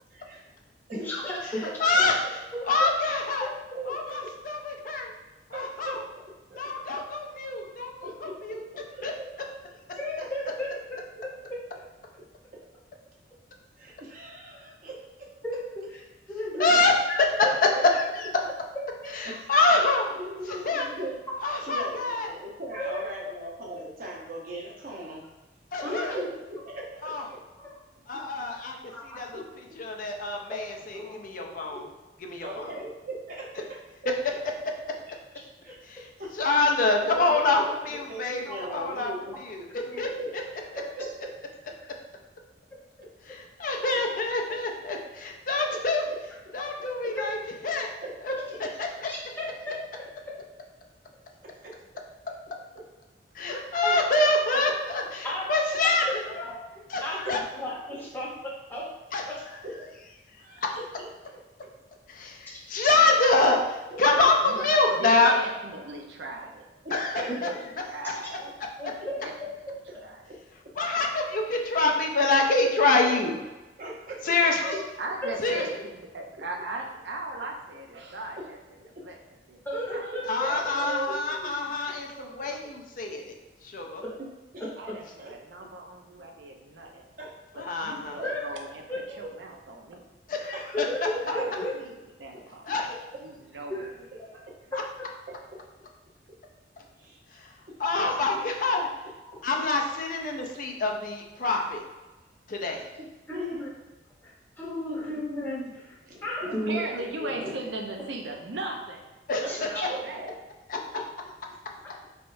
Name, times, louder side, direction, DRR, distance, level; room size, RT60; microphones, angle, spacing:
voice 1, 0.1-0.4 0.9-1.0 3.7-4.3 5.5-6.2 6.5-6.7 8.0-9.1 9.4-9.5 12.5-12.6 13.8-15.3 17.7-17.8 19.2-19.4 20.1-21.1 21.6-25.2 25.8-27.2 28.1-28.2 29.3-29.6 32.4-33.8 35.6-35.8 36.2-36.3 37.0-39.3 40.2-40.4 41.0-41.3 46.1-46.2 48.0-48.2 51.4-51.7 57.2-57.4 57.9-58.0 59.6-59.9 60.4-61.1 63.9-64.3 66.8-67.6 73.1-73.2 73.8-74.3 79.0-79.1 80.5-81.7 84.5-84.7 85.2-85.3 87.2-87.3 88.2-88.3 90.5-90.7 92.9-93.2 95.3-95.6 97.0-97.2 97.7-98.0 99.3-99.4 103.0-103.7 104.8-105.2 106.1-106.3 106.6-106.8 107.3-107.6 109.4-109.6 109.9-110.3 110.7-111.1, right 2 dB, 50° right, -2 dB, 0.9 m, -39 dB
voice 2, 0.9-1.9 2.5-2.9 3.4-3.5 10.0-10.7 15.4-15.6 15.9-16.0 16.3-16.7 17.4-17.5 20.5-20.6 22.8-23.3 23.8-23.9 25.8-26.3 28.9-29.3 30.9-31.2 31.7-31.8 32.6-32.7 38.5-38.8 39.9-40.0 47.2-47.3 47.6-47.9 48.3-48.4 48.8-49.8 53.5-54.0 55.2-55.4 55.8-58.3 58.7-58.9 59.3-59.4 62.8-63.1 64.6-64.7 67.3-67.4 68.8-69.2 74.6-74.7 75.2-75.3 79.6-80.7 81.9-82.5 84.0-84.1 88.2-88.4 88.9-89.1 90.7-91.7 93.7-93.9 94.7-94.8 98.0-98.2 103.3-103.7 104.2-105.9 106.2-106.8 109.5-109.8, left 1 dB, 10° left, -6 dB, 0.8 m, -34 dB
voice 3, 1.4-2.2 2.7-3.5 3.9-5.1 5.5-6.0 6.6-8.6 9.0-9.1 16.6-17.3 17.9-18.3 19.1-20.1 20.5-20.9 21.4-22.3 25.7-26.2 27.0-27.2 28.1-28.8 29.0-29.4 29.8-31.9 32.2-32.7 35.9-36.1 36.4-38.4 38.7-39.1 39.4-40.1 43.3-46.0 46.5-47.4 47.6-47.9 48.2-48.3 48.8-48.9 53.3-56.2 56.9-57.4 59.1-59.2 60.6-60.7 62.1-65.3 66.9-67.1 67.4-67.5 70.8-73.3 74.2-74.8 75.4-75.6 80.3-83.4 83.6-84.0 87.6-88.2 90.3-90.9 92.6-92.9 94.7-94.8 97.4-97.5 97.8-98.9 99.4-101.8 102.5-102.9 109.3-109.7, left 3 dB, 50° left, 1 dB, 0.5 m, -26 dB
voice 4, 65.0-66.7 67.3-67.5 67.8-68.5 68.8-69.3 69.9-70.4 75.0-78.6 79.0-79.2 79.5-79.6 79.9-80.7 84.8-87.1 87.5-88.8 89.2-90.0 91.2-91.9 92.2-92.9 93.2-93.8 94.3-94.4 106.5-109.1 109.6-110.3, right 2 dB, 85° right, 2 dB, 0.7 m, -38 dB
4.3 x 3.5 x 2.6 m, 1.1 s
head